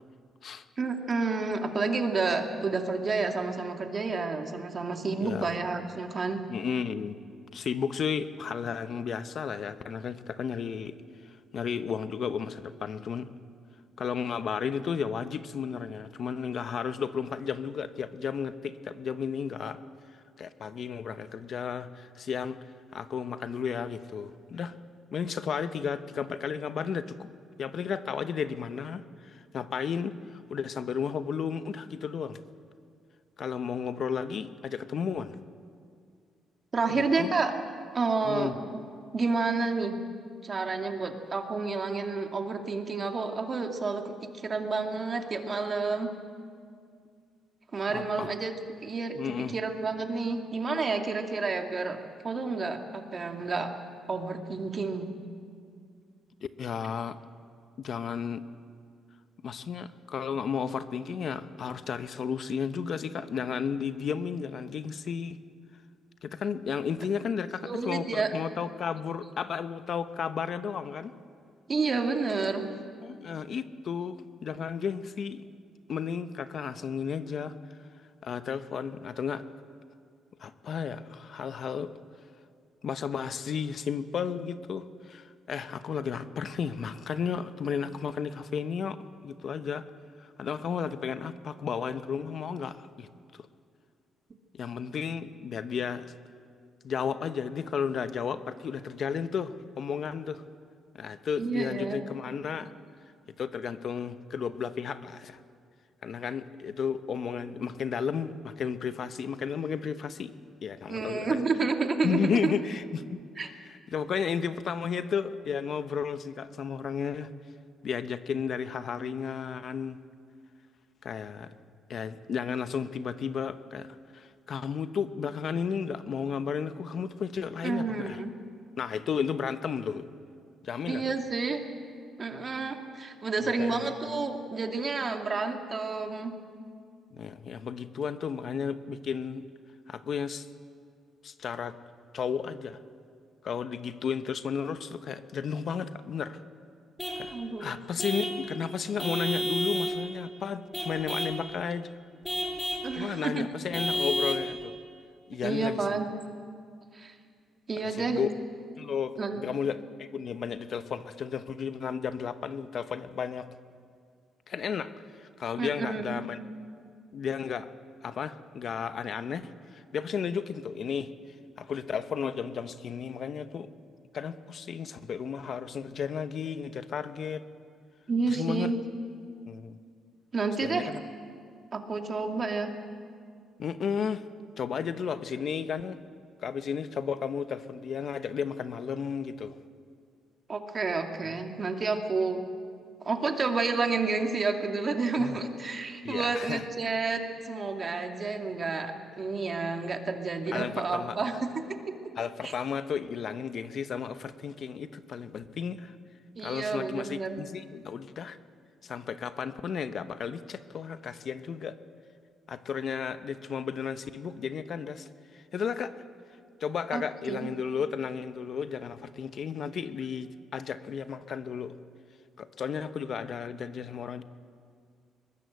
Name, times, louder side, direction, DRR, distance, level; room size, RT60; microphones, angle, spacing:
voice 1, 0.8-6.4 36.7-37.5 37.9-38.5 39.1-40.0 40.4-44.1 44.4-46.1 47.7-48.5 48.8-52.0 52.2-53.7 54.1-55.1 67.6-68.3 71.7-72.7 101.4-102.0 110.9-112.5 113.4-113.5 127.6-128.3 130.9-131.6 132.2-136.3 147.3-147.7 152.8-153.5 155.4-156.1 156.9-157.1 157.7-158.2 159.2-159.4 165.6-166.2 178.1-178.8 180.3-180.9 181.7-182.7 190.5-192.4 193.0-201.5 202.4-202.5 206.4-207.4 216.9-217.0 217.3-217.5, right 4 dB, 40° right, 4 dB, 2.4 m, -30 dB
voice 2, 5.2-5.5 6.5-7.2 7.5-11.0 11.2-13.3 14.0-19.8 20.4-24.7 25.1-27.3 27.6-32.4 33.4-35.4 36.9-37.3 38.2-38.6 47.9-48.3 49.2-49.5 56.4-57.2 57.8-58.4 59.4-65.4 66.2-71.1 73.0-75.4 75.9-77.5 78.2-79.4 80.4-81.9 82.8-89.0 89.2-89.8 90.2-93.1 94.5-96.1 96.8-100.4 100.9-102.7 103.4-105.4 106.0-110.3 110.6-111.4 112.0-117.3 117.8-120.0 121.0-121.5 121.9-128.2 128.8-130.0 130.6-131.1 133.4-133.8 137.1-139.5 139.9-140.5 141.2-141.8 142.1-142.8 143.4-146.4 147.2-147.3 147.6-151.9 152.9-154.7 155.3-155.8 157.8-158.3 158.8-163.5 164.5-164.9 165.2-166.4 167.1-167.7 168.0-171.1 171.6-173.7 174.1-177.5 178.3-178.7 179.5-179.7 180.6-181.0 183.6-184.2 184.6-186.0 186.4-189.6 195.2-195.4 196.0-196.6 200.5-201.2 202.2-205.9 206.4-208.4 208.8-211.8 212.5-215.9 216.6-221.8 222.4-224.2, left 7 dB, 60° left, 11 dB, 0.9 m, -33 dB
Vehicle horn car horn honking / Truck, 147.0-147.3 148.0-148.4 149.0-150.0 150.7-151.4 152.2-152.9 153.7-154.5, equal, 5° left, 7.4 m, -30 dB
21.5 x 20.5 x 8.1 m, 2.2 s
cardioid pair, 90°, 0 cm